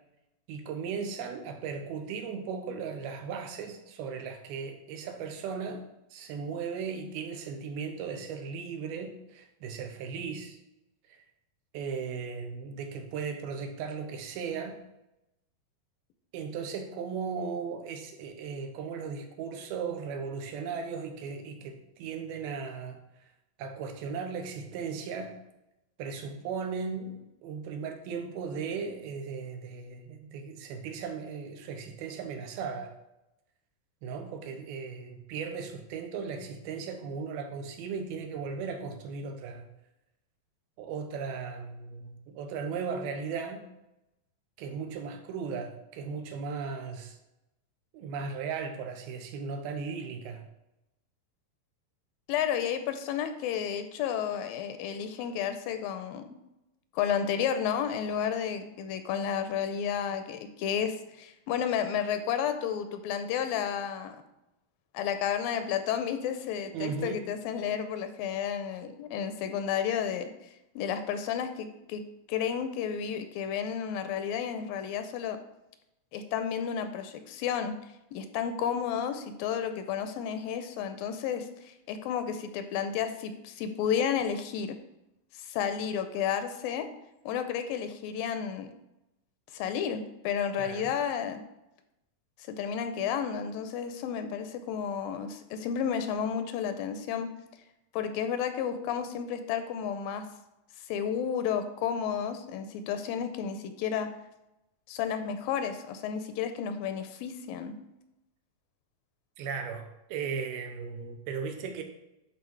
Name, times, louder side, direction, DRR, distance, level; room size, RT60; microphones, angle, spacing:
voice 1, 0.5-10.6 11.1-11.2 11.7-14.8 16.3-23.0 23.6-25.4 26.0-32.9 34.0-39.7 40.8-43.7 44.6-47.2 47.9-50.5 66.7-67.2 90.6-90.9 109.4-111.8, right 5 dB, 90° right, 5 dB, 3.0 m, -37 dB
voice 2, 52.3-56.4 56.9-64.2 64.9-70.5 70.8-72.0 72.3-75.4 76.1-77.8 78.1-84.8 85.3-86.9 87.3-88.7 89.5-91.4 92.5-97.3 97.9-100.3 100.9-104.1 104.9-107.7, left 8 dB, 85° left, 9 dB, 2.3 m, -32 dB
11.5 x 4.6 x 4.6 m, 0.91 s
omnidirectional pair, 4.2 m